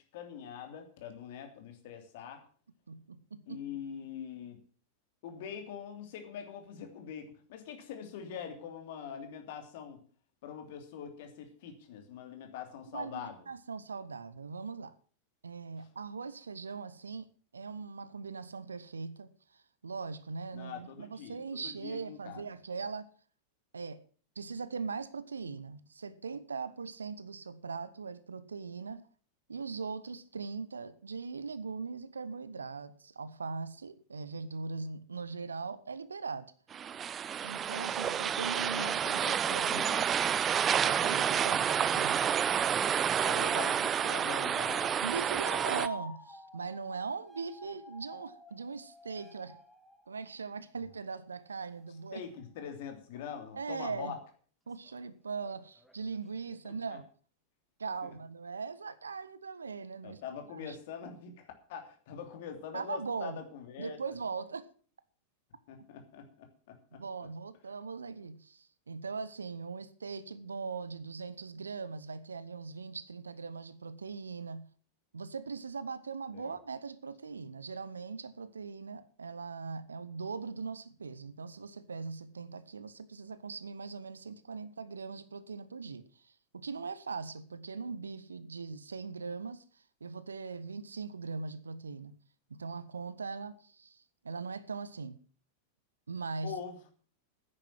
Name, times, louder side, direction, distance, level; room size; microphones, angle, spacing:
voice 1, 0.1-2.4 3.5-4.6 5.2-10.0 10.4-13.4 15.8-15.9 20.5-22.4 38.8-40.0 43.2-45.0 52.1-54.2 56.6-57.0 60.0-64.0 65.7-67.0 76.3-76.5 96.4-96.8, left 8 dB, 50° left, 2.9 m, -44 dB
voice 2, 2.9-3.6 12.9-13.2 13.5-14.9 15.4-19.3 19.8-23.1 23.7-24.0 24.4-29.1 29.5-36.5 37.4-39.9 40.8-42.3 45.0-49.6 50.1-52.2 53.5-54.2 54.7-57.0 57.8-60.2 60.5-60.8 62.7-63.4 63.8-64.7 66.9-74.7 75.1-86.1 86.5-89.6 90.0-92.2 92.5-95.2 96.1-96.5, right 4 dB, 75° right, 0.9 m, -40 dB
sound 1, 36.7-45.9, right 8 dB, 25° right, 0.6 m, -29 dB
sound 2, 45.2-51.3 52.3-52.4 54.9-55.1 55.4-56.6, right 1 dB, 5° left, 1.6 m, -51 dB
10.0 x 9.8 x 7.5 m
figure-of-eight pair, 90°, 0 cm